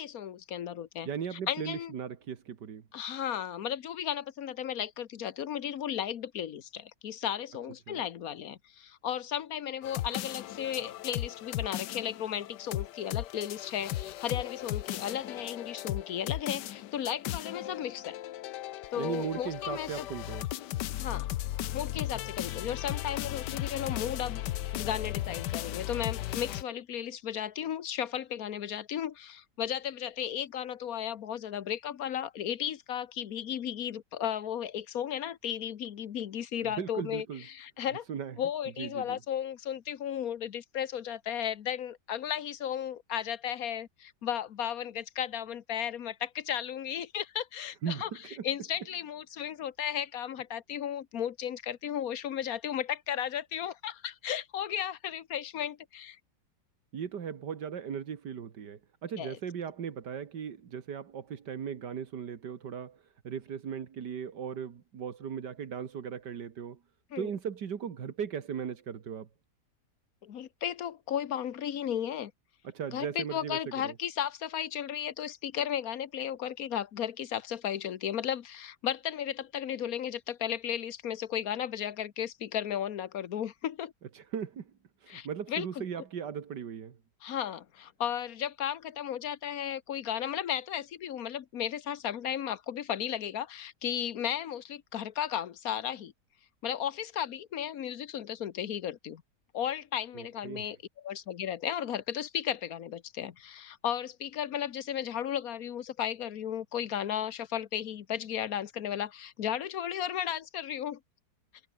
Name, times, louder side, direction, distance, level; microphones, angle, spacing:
voice 1, 0.0-1.9 2.9-18.2 18.9-20.1 21.0-21.3 21.7-24.4 24.7-38.0 38.4-56.2 59.1-59.4 67.1-67.3 70.2-72.3 72.9-83.9 85.1-86.0 87.2-96.1 96.6-99.2 99.5-111.0, left 9 dB, 60° left, 1.4 m, -35 dB
voice 2, 1.0-2.8 7.9-8.0 19.0-20.5 36.6-37.4 38.1-38.4 38.8-39.2 47.8-48.0 48.4-48.5 56.9-66.8 67.2-69.3 72.7-73.9 84.1-84.7 85.0-87.0 100.1-100.7, right 7 dB, 85° right, 2.2 m, -38 dB
sound 1, 9.8-26.6, left 14 dB, 85° left, 1.3 m, -36 dB
omnidirectional pair, 1.8 m